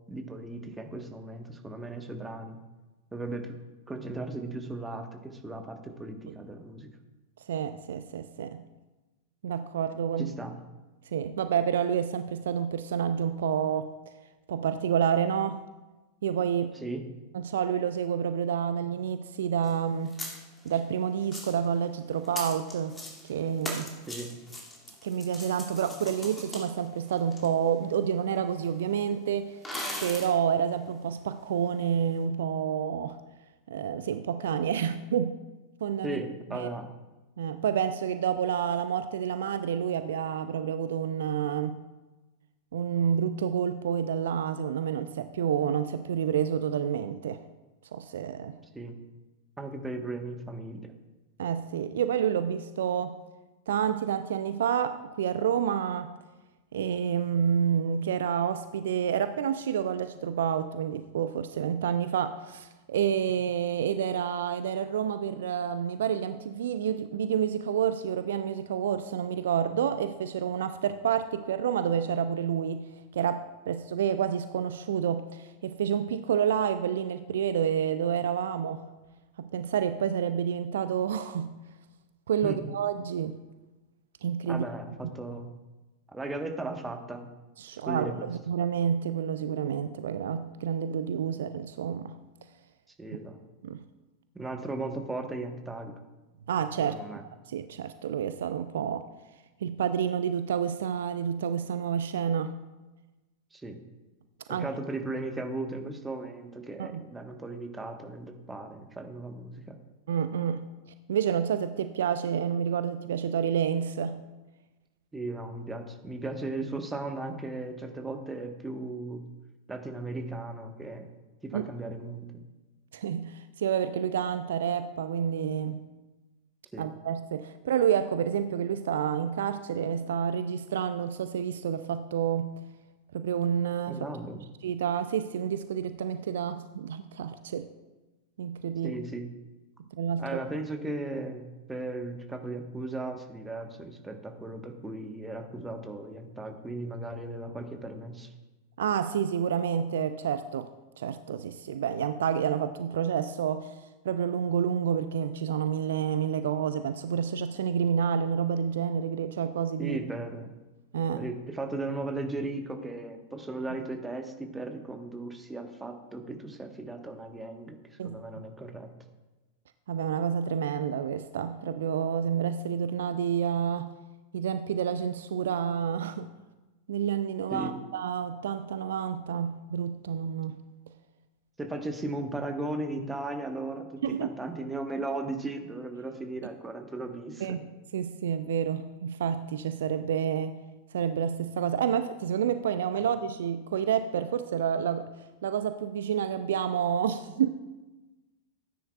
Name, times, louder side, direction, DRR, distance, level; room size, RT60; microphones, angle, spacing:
voice 1, 0.1-2.6 3.1-3.5 3.9-6.9 10.2-10.6 16.7-17.0 24.1-24.3 36.0-36.9 48.7-49.0 49.6-50.9 82.4-82.6 84.4-85.5 86.1-87.3 87.7-88.3 93.0-93.4 94.3-95.9 96.9-97.2 103.5-103.8 104.5-109.8 115.1-119.2 119.7-121.1 121.4-122.3 126.7-126.9 133.9-134.4 138.8-139.3 140.2-148.3 159.8-160.5 161.2-168.9 177.5-177.8 181.6-187.6, right 2 dB, 10° right, 5 dB, 1.3 m, -36 dB
voice 2, 7.5-8.6 9.4-10.3 11.1-13.9 14.5-15.6 16.2-16.8 17.3-20.2 20.6-23.0 23.2-23.9 25.0-29.6 30.0-33.2 33.7-35.4 35.8-36.2 36.5-36.7 37.4-41.8 42.7-47.4 47.9-48.6 51.4-53.2 53.7-56.2 56.7-72.9 73.1-78.8 79.4-81.6 82.3-83.4 84.2-84.6 87.6-92.2 93.6-93.8 96.5-97.0 97.5-99.0 99.6-102.5 104.5-104.7 106.8-107.0 110.1-110.7 111.1-114.2 121.5-121.7 122.9-125.8 126.8-132.6 133.1-134.0 134.6-137.7 138.4-139.0 139.9-140.3 148.8-150.7 151.0-153.7 154.0-160.0 160.9-161.3 168.0-168.4 169.9-173.9 174.3-176.3 176.9-180.6 184.0-184.3 187.4-187.6 187.9-190.6 190.9-195.1 195.4-197.5, right 8 dB, 60° right, 11 dB, 0.4 m, -29 dB
sound 1, 19.6-19.7 20.1-20.8 21.2-21.7 22.2-23.3 23.6-27.5 28.4-28.5 28.6-28.7 29.6-30.3, left 1 dB, 15° left, 2.4 m, -39 dB
16.5 x 9.8 x 2.4 m, 1.1 s
figure-of-eight pair, 90°, 0 cm